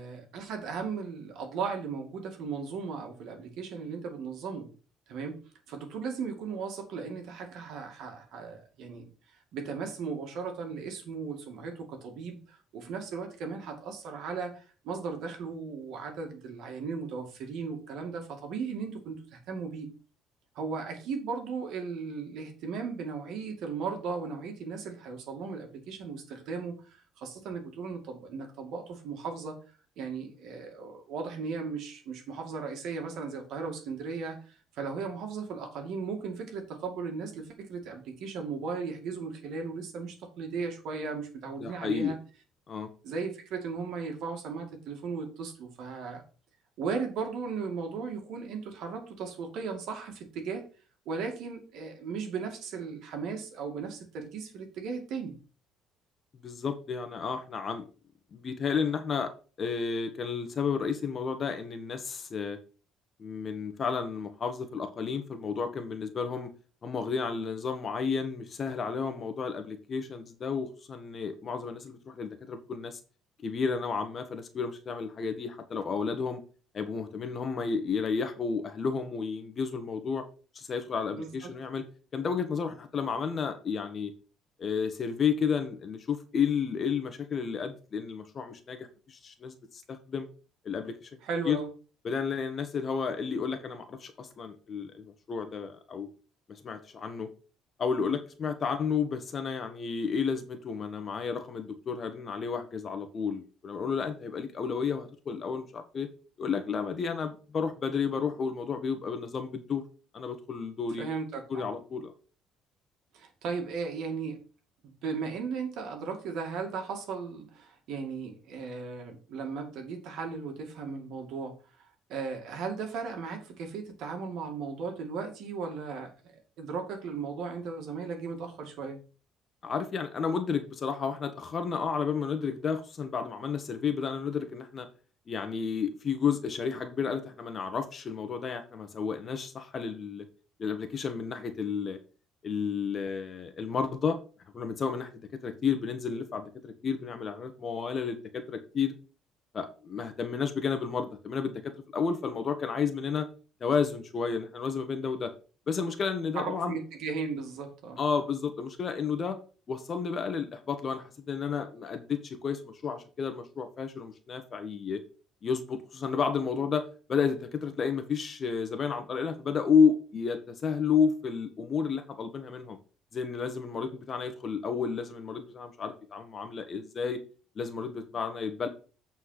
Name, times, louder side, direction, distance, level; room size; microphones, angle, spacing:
voice 1, 0.0-4.7 5.1-5.4 5.7-9.1 9.5-19.9 20.5-29.6 30.0-42.2 43.0-46.2 46.8-50.7 51.1-55.3 81.1-81.5 91.2-91.7 111.0-111.7 113.1-114.4 114.8-126.1 126.6-129.0 156.3-158.0, right 5 dB, 75° right, 2.3 m, -36 dB
voice 2, 41.6-42.2 42.7-42.9 56.4-57.9 58.3-59.3 59.6-62.6 63.2-66.5 66.8-73.0 73.4-76.4 76.7-80.3 80.5-81.8 82.1-84.1 84.6-90.3 90.6-91.1 91.4-91.6 92.0-96.1 96.5-97.3 97.8-106.1 106.4-109.8 110.1-111.1 111.5-112.1 129.6-134.9 135.3-140.2 140.6-142.0 142.4-144.2 144.5-148.9 149.5-153.3 153.6-155.3 155.7-156.8 158.0-159.4 159.7-165.0 165.4-166.8 167.1-172.8 173.1-177.2 177.6-178.7, left 6 dB, 40° left, 1.3 m, -31 dB
8.2 x 4.4 x 5.8 m
cardioid pair, 105°, 0 cm